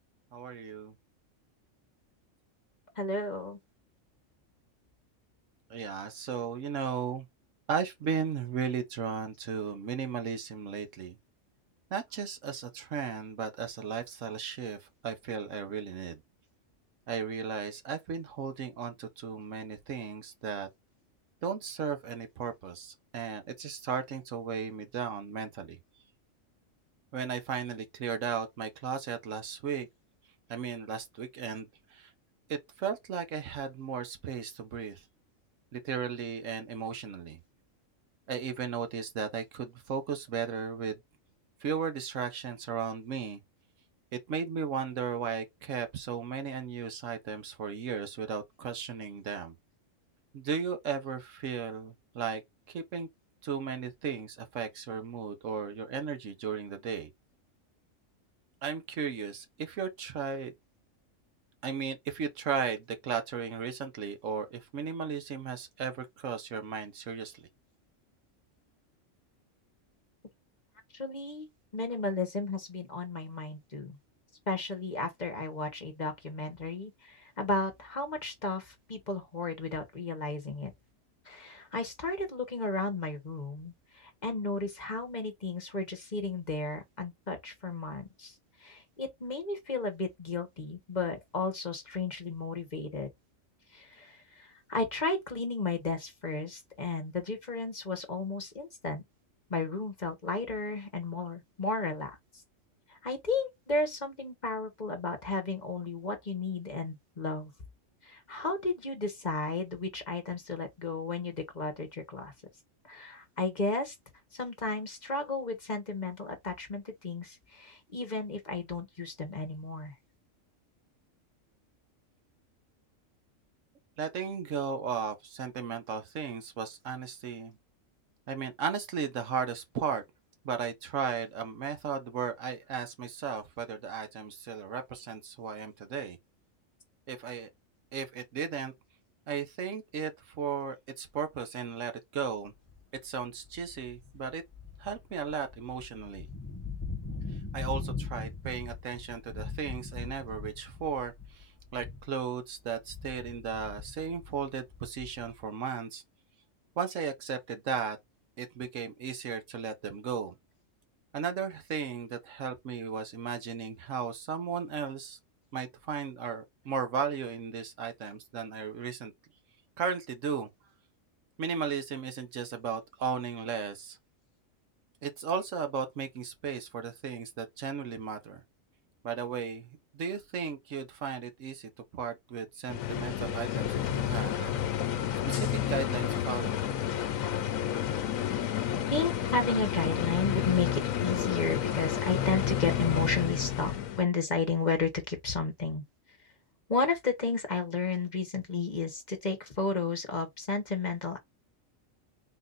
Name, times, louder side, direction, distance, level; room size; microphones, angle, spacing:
voice 1, 0.3-0.9 5.7-7.2 7.7-11.2 11.9-16.2 17.1-20.7 21.4-25.8 27.1-29.9 30.5-32.1 32.5-35.0 35.7-37.4 38.3-41.0 41.6-43.4 44.1-49.5 50.3-52.4 52.7-53.1 53.4-57.1 58.6-60.5 61.6-67.5 124.0-127.6 128.3-130.0 130.4-136.2 137.1-137.5 137.9-138.7 139.3-142.5 143.0-144.4 144.8-146.3 147.5-156.0 156.8-158.0 158.4-160.4 161.1-165.2 165.5-169.1 169.8-170.5 171.4-174.0 175.0-178.4 179.0-184.6 185.3-186.6, right 6 dB, 70° right, 1.2 m, -35 dB
voice 2, 3.0-3.6 70.9-71.5 71.7-74.0 74.5-80.7 81.3-88.3 88.6-93.1 93.7-99.0 99.5-102.2 102.9-107.5 108.0-112.3 112.9-113.9 114.3-119.9 188.9-193.7 194.0-195.8 196.7-201.2, left 4 dB, 35° left, 1.1 m, -33 dB
sound 1, 142.7-143.0 143.4-152.2 152.6-155.4, left 4 dB, 15° left, 0.8 m, -40 dB
sound 2, 182.7-194.0, left 11 dB, 85° left, 1.1 m, -30 dB
4.1 x 2.5 x 3.8 m
omnidirectional pair, 1.4 m